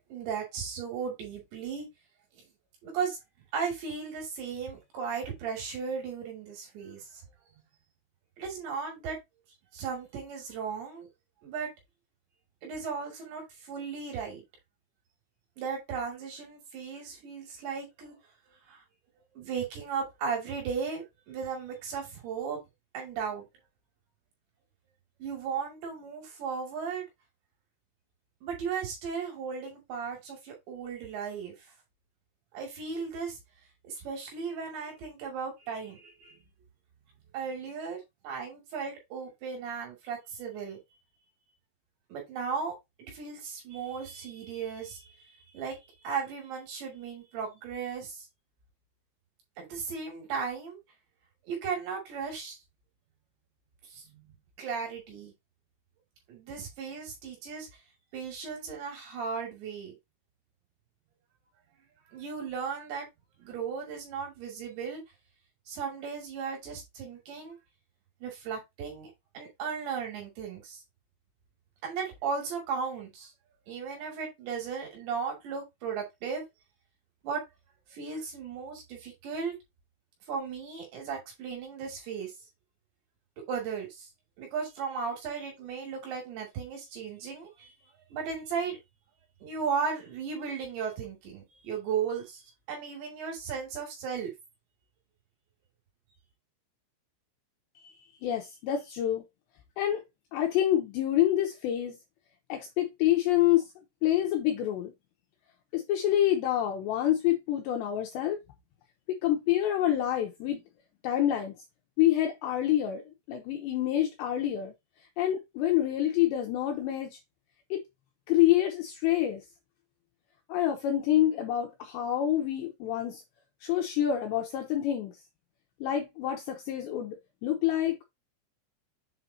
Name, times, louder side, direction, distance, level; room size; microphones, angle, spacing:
voice 1, 0.0-1.9 2.8-3.2 3.5-7.0 8.4-9.2 9.7-11.1 11.4-11.7 12.6-14.4 15.6-18.2 18.7-18.8 19.4-22.6 22.9-23.4 25.2-27.0 28.4-31.6 32.5-33.4 33.8-36.4 37.3-40.8 42.1-45.0 45.5-45.8 46.0-48.3 49.6-50.8 51.4-52.6 53.9-54.2 54.6-55.3 56.3-57.7 58.1-60.0 62.1-63.1 63.4-65.0 65.7-67.6 68.2-70.8 71.8-73.3 73.7-76.4 77.2-77.4 77.9-79.6 80.3-82.3 83.5-84.1 84.4-87.7 88.1-88.8 89.4-92.4 92.7-94.3, right 6 dB, 60° right, 4.5 m, -36 dB
voice 2, 97.8-99.3 99.8-100.0 100.3-102.0 102.5-103.7 104.0-104.9 105.7-108.4 109.1-110.6 111.0-111.6 112.0-114.7 115.2-117.2 117.7-117.8 118.3-119.4 120.5-123.2 123.6-125.1 125.8-128.0, left 12 dB, 75° left, 2.6 m, -27 dB
7.8 x 5.6 x 2.7 m
omnidirectional pair, 6.0 m